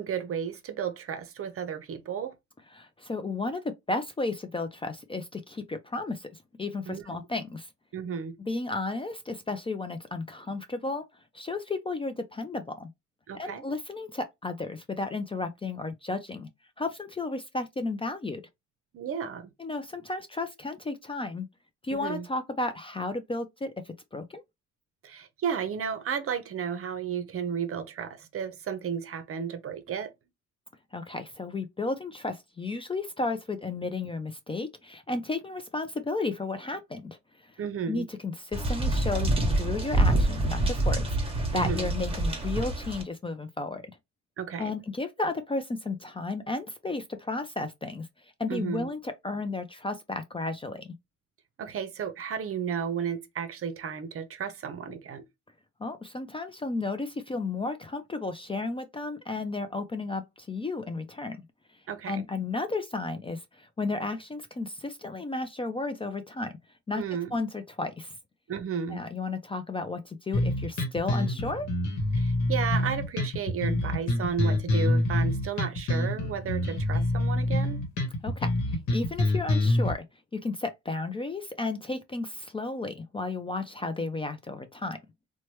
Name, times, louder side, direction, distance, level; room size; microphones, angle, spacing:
voice 1, 0.0-2.3 6.9-7.2 7.9-8.3 13.3-13.6 18.9-19.5 21.9-22.3 25.0-30.1 37.6-38.1 41.5-41.9 44.4-44.8 48.5-48.9 51.6-55.2 61.9-62.2 66.9-67.3 68.5-69.0 72.2-77.8, right 7 dB, 50° right, 0.6 m, -33 dB
voice 2, 2.7-7.7 8.4-11.0 11.3-12.9 13.3-16.5 16.8-18.4 19.6-21.5 21.8-24.4 30.9-37.6 37.9-39.3 39.6-44.0 44.6-48.1 48.4-50.9 55.8-61.4 62.1-66.5 66.9-67.0 67.3-68.1 68.9-71.7 78.2-80.0 80.4-85.0, left 3 dB, 20° left, 0.4 m, -33 dB
sound 1, 38.5-43.0, right 1 dB, 20° right, 1.0 m, -26 dB
sound 2, 70.3-79.9, left 1 dB, 65° left, 1.1 m, -26 dB
2.9 x 2.2 x 3.0 m
cardioid pair, 90°, 30 cm